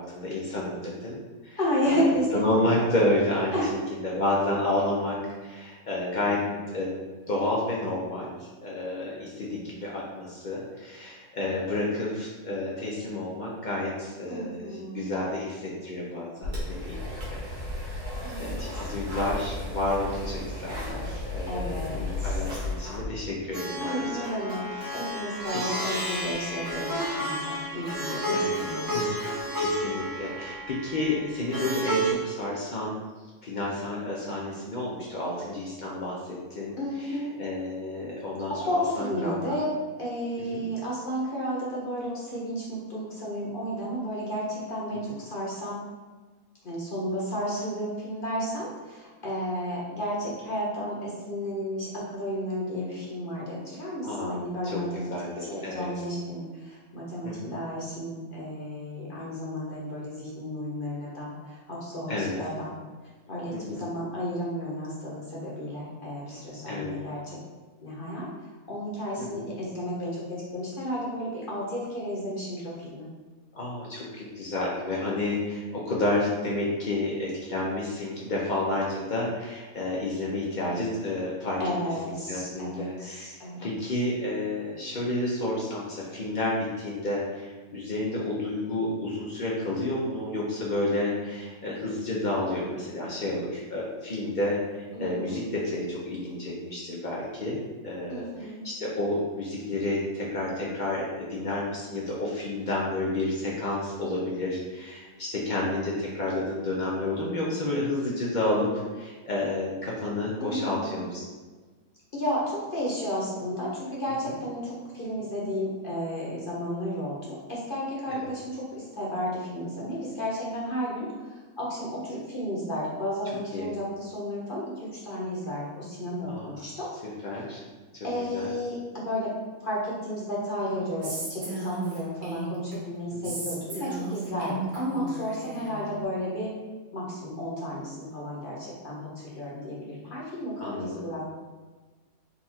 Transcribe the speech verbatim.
Aslında insanım dedin. Eee, Aynen, insan olmak da teşekkürler. öyle aynı şekilde. Bazen ağlamak, eee, gayet, eee, doğal ve normal. Eee, istediğin gibi akması, eee, bırakıp, eee, teslim olmak gayet, Hı eee, hı. güzel de hissettiriyor bazen de dediğin gibi. Eee, çeşitli duygular var oldukça güzeller. Eee, bunu Evet. paylaştığın için de teşekkür ederim ayrıca. Rica ederim. Hepimizin hayatlarında yaşadığı aslında bir his. Kesinlikle. Peki, seni, böyle, en çok sarsan final sah eee, sahnesi ne olmuştu? altıncı histen bahsettin. I hı. Eee, ondan O sonra o Aslankral'dan filmiydi. Hı hı. Eee, Aslan Kral'da da, böyle, o sevinç, mutluluk sanırım oydu ama, böyle, gerçekten Hı beni hı. çok sarsan, hani, sonunda sarsıldığım film dersen, eee, gerçek hayattan esinlenilmiş Akıl Oyunları diye bir film vardı. Hatırlar mısın? A! Hani, böyle, Çok matematik güzeldir. şey Tom Evet. Nash'in Hı matematik hı. dahasının, eee, aynı zamanda, hani, böyle, zihninin oyunlarına da hapsolmuş bir Evet. adam. Böyle, Hı hiçbir hı. zaman ayıramıyor, hani, hastalığı sebebiyle, eee, bir süre sonra Evet. ne gerçek ne hayal. Onun Hı hikâyesini hı. i izlemek beni çok etkilemişti. Herhâlde, böyle, bir altı yedi kere izlemişimdir o filmi. A! Çok gü güzel ve, hani, o kadar demek ki etkilenmişsin ki defalarca da, eee, izleme ihtiyacı d eee, fark etmişsin Evet, kendinde. evet, evet. Peki, eee, şöyle de sorsam, mesela filmler bittiğinde üzerinde o duygu uzun süre kalıyor mu yoksa, böyle, eee, hızlıca dağılıyor mu? Mesela şey olur, eee, filmde, I eee, hı. müzik de seni çok ilgini çekmiştir belki. I Eee, hı. işte, o müzikleri tekrar tekrar, eee, dinler misin ya da o filmden, böyle, bir sekans olabilir, işte, kendince tekrarladığın dönemler olur mu yoksa, böyle, hızlıca dağılıp, eee, kafanı I boşaltıyor hı. musun? Ya, çok değişiyor aslında çünkü Hı hı. gerçekten, hani, çok film izlediğim, eee, zamanlar oldu. Eski erkek Evet. arkadaşım çok severdi film izlemeyi. Biz gerçekten her gün akşam oturup film izlerdik. Bazen Çok iyi. vakit hafta sonları falan iki üç tane izlerdik. O sinema A! okumuştu. Süper, çok güzel. Eee, böyle, fark ettiğimiz detayları, işte, çekim Stop sahnelerini falan and konuşabilmeyi seviyordum ve çok stop izlerdik and ama sorsan herhâlde, breathe. böyle, bir maksimum on tanesini falan gerçekten hatırlıyorum diyebilirim. Her film o kadar hızlı Anladım.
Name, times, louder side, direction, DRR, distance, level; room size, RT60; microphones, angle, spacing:
voice 1, 0.0-1.6 1.8-2.0 2.3-3.6 4.0-7.0 7.3-17.0 17.3-17.4 18.4-24.1 25.5-25.6 28.3-28.6 28.9-33.0 33.4-39.5 40.4-40.7 54.0-55.9 57.2-57.5 62.1-62.4 63.5-63.9 66.7-66.9 69.2-69.4 73.5-81.6 82.1-83.3 83.6-111.2 114.2-114.4 118.1-118.2 123.5-123.7 126.2-126.5 127.2-127.6 127.9-128.1 128.3-128.5 133.2-133.3 140.6-141.0, left 2 dB, 75° left, -4 dB, 0.4 m, -30 dB
voice 2, 1.6-2.9 3.5-3.7 14.3-15.2 18.2-18.9 21.5-22.4 23.8-28.9 29.2-29.6 36.8-37.3 38.6-39.7 40.0-45.8 46.6-55.1 55.5-62.7 63.3-67.4 67.8-68.3 68.7-73.1 81.6-84.0 94.9-95.4 98.1-98.7 110.4-111.0 112.1-126.9 127.3-127.4 128.0-129.3 129.6-136.5 136.9-141.2, equal, 45° left, -5 dB, 0.8 m, -32 dB
aigua delta, 16.4-23.0, left 2 dB, 90° right, 1.8 m, -34 dB
Plucked string instrument, 23.5-32.1, right 1 dB, 25° right, 0.4 m, -31 dB
Female speech woman speaking, 131.0-132.7 133.2-135.7, right 2 dB, 70° right, 1.4 m, -35 dB
4.0 x 2.4 x 4.1 m, 1.3 s
omnidirectional pair, 1.6 m